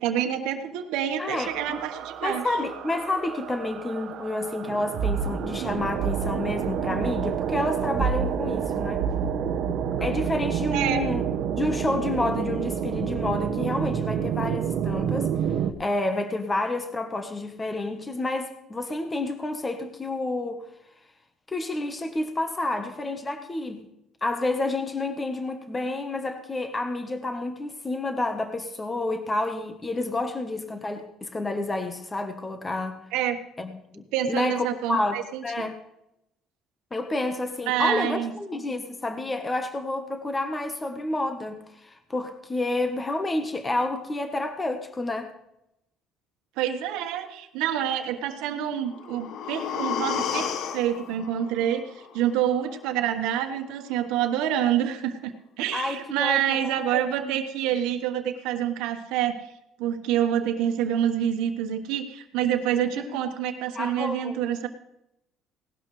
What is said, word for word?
Tá vendo até tudo bem até é, chegar na parte de baixo. Mas sabe, mas sabe que também tem um cunho assim que elas pensam de chamar atenção mesmo pra mídia? Porque elas trabalham com isso, né? É diferente de um, é. de um show de moda, de um desfile de moda, que realmente vai ter várias estampas, é, vai ter várias propostas diferentes, mas você entende o conceito que o, que o estilista quis passar, diferente daqui. Às vezes a gente não entende muito bem, mas é porque a mídia tá muito em cima da, da pessoa e tal, e, e eles gostam de escandalizar isso, sabe? Colocar... É, é pensando né, dessa forma faz sentido. É. Eu penso assim, é. olha, eu gostei disso, sabia? Eu acho que eu vou procurar mais sobre moda, porque realmente é algo que é terapêutico, né? Pois é. Não, é, tá sendo um, um, um hobby perfeito que eu encontrei. Juntou o útil com o agradável, então assim, eu tô adorando. Ai, que Mas bom. Agora eu vou ter que ir ali, que eu vou ter que fazer um café, porque eu vou ter que receber umas visitas aqui, mas depois eu te conto como é que tá sendo a minha aventura.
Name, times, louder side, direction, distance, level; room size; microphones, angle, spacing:
voice 1, 0.0-2.5 10.7-11.0 33.1-33.4 34.1-35.7 37.7-38.3 46.6-55.3 55.6-59.4 59.8-64.7, right 10 dB, 90° right, 1.4 m, -27 dB
voice 2, 1.2-1.8 2.2-9.0 10.0-11.2 11.5-15.3 15.8-20.6 21.5-23.9 24.2-33.0 33.6-35.8 36.9-45.3 55.7-57.0 62.7-63.2 63.7-64.4, left 2 dB, 15° left, 1.2 m, -29 dB
sound 1, 1.4-15.7, right 8 dB, 60° right, 1.0 m, -28 dB
sound 2, 48.7-52.7 53.1-53.2, left 8 dB, 60° left, 1.1 m, -33 dB
18.0 x 12.5 x 3.3 m
cardioid pair, 135°, 0 cm